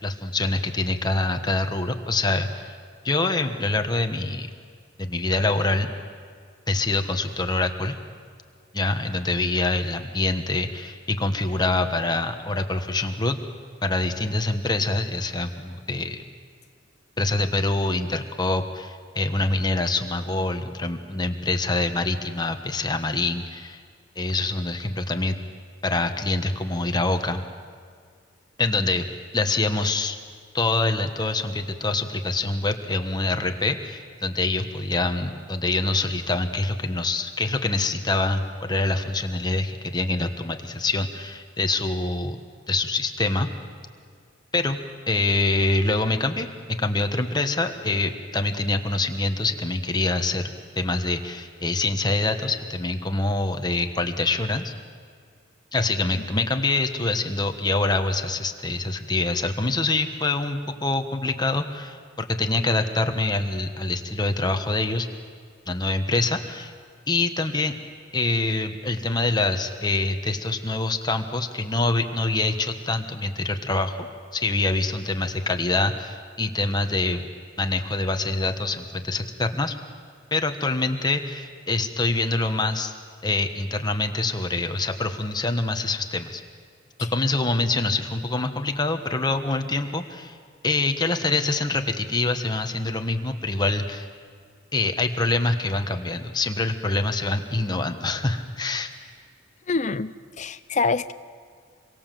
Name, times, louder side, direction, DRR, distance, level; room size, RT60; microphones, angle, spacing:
voice 1, 0.0-2.8 3.0-4.5 5.0-5.9 6.7-8.0 8.7-13.4 13.8-16.2 17.2-23.8 24.1-25.4 25.8-27.4 28.6-29.1 29.3-30.2 30.5-42.4 42.7-43.5 44.5-44.8 45.1-54.7 55.7-65.1 65.7-66.7 67.1-67.7 68.1-74.0 74.3-77.3 77.6-79.7 80.3-82.9 83.2-86.4 87.1-90.4 90.6-94.1 94.7-98.9, left 2 dB, 20° left, 6 dB, 1.3 m, -25 dB
voice 2, 99.7-101.1, left 4 dB, 40° left, 13 dB, 0.6 m, -26 dB
27.5 x 23.0 x 7.7 m, 2.1 s
head